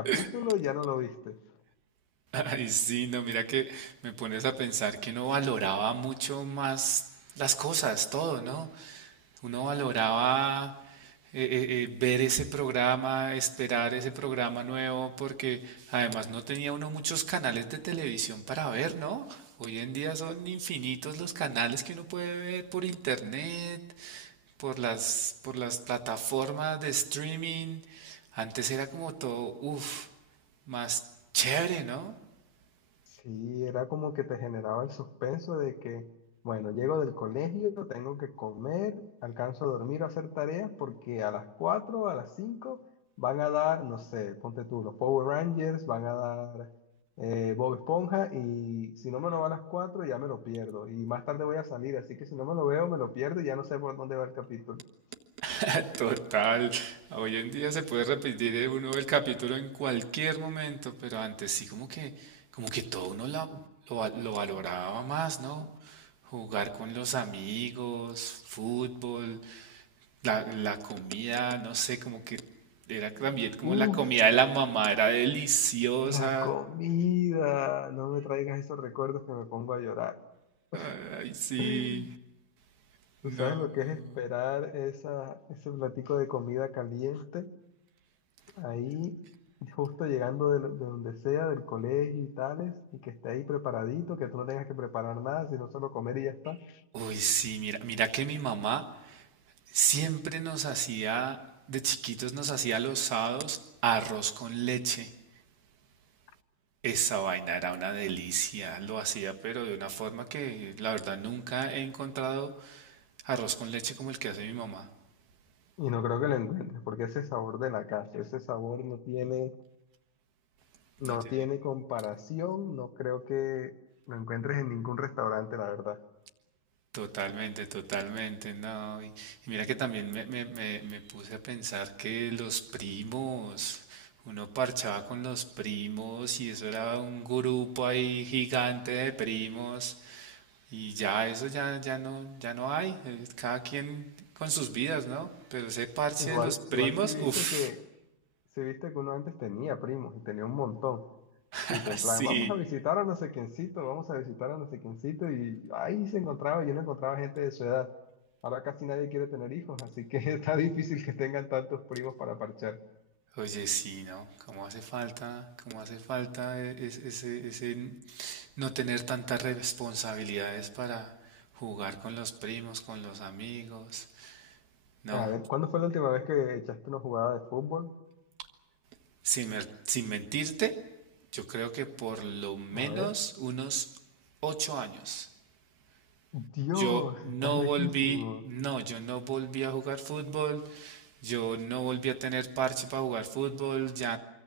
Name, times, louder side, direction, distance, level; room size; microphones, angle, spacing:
voice 1, 0.0-1.4 33.2-36.1 36.5-42.8 43.2-46.7 47.2-54.8 63.5-63.6 64.5-64.6 65.6-65.7 73.2-73.4 73.6-74.0 76.0-80.2 80.7-81.0 81.6-82.1 83.2-87.5 88.6-89.2 89.6-96.6 115.8-119.5 121.0-123.7 124.1-126.0 146.2-147.8 148.6-151.0 151.7-157.9 158.4-162.8 175.1-177.9 182.7-183.1 186.3-187.2 187.4-188.4, left 10 dB, 85° left, 3.6 m, -33 dB
voice 2, 2.3-7.0 7.3-9.1 9.4-24.3 24.6-30.1 30.7-31.0 31.3-32.2 55.4-63.6 63.9-69.8 70.2-72.4 72.9-76.5 80.7-82.1 83.2-83.6 96.9-99.2 99.7-101.4 101.7-105.1 106.8-112.9 113.2-114.9 121.0-121.2 126.9-140.4 140.7-144.1 144.4-147.7 151.5-152.5 163.4-174.5 175.0-175.3 179.2-180.8 181.3-183.9 184.4-185.3 186.8-194.2, right 8 dB, 70° right, 3.0 m, -32 dB
25.0 x 23.5 x 7.5 m
omnidirectional pair, 5.2 m